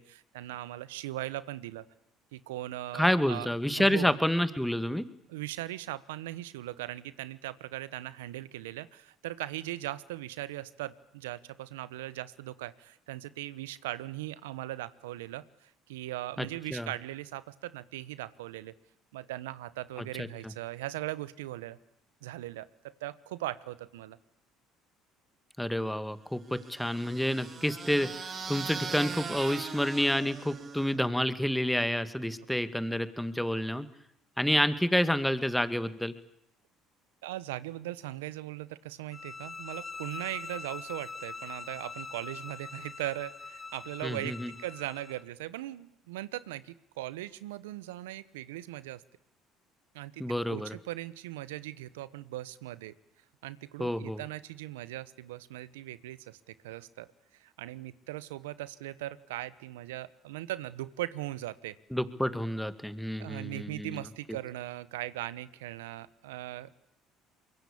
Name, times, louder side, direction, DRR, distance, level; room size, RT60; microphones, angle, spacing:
voice 1, 0.0-1.9 2.3-3.5 3.8-4.1 5.3-18.7 19.1-21.8 22.2-24.2 27.6-27.7 37.2-49.0 49.9-50.2 50.5-52.9 53.4-61.8 63.2-66.8, right 15 dB, 90° right, 18 dB, 1.0 m, -39 dB
voice 2, 2.9-5.1 16.4-16.9 20.2-20.3 25.6-33.9 34.4-36.1 44.0-44.5 50.2-50.7 53.8-54.2 61.9-64.0, equal, 5° left, 13 dB, 2.1 m, -29 dB
sound 1, 26.5-31.1, right 5 dB, 45° right, 4.3 m, -40 dB
sound 2, 39.1-45.2, left 4 dB, 25° left, 1.7 m, -43 dB
24.5 x 22.5 x 8.6 m, 0.76 s
hypercardioid pair, 70°, 0 cm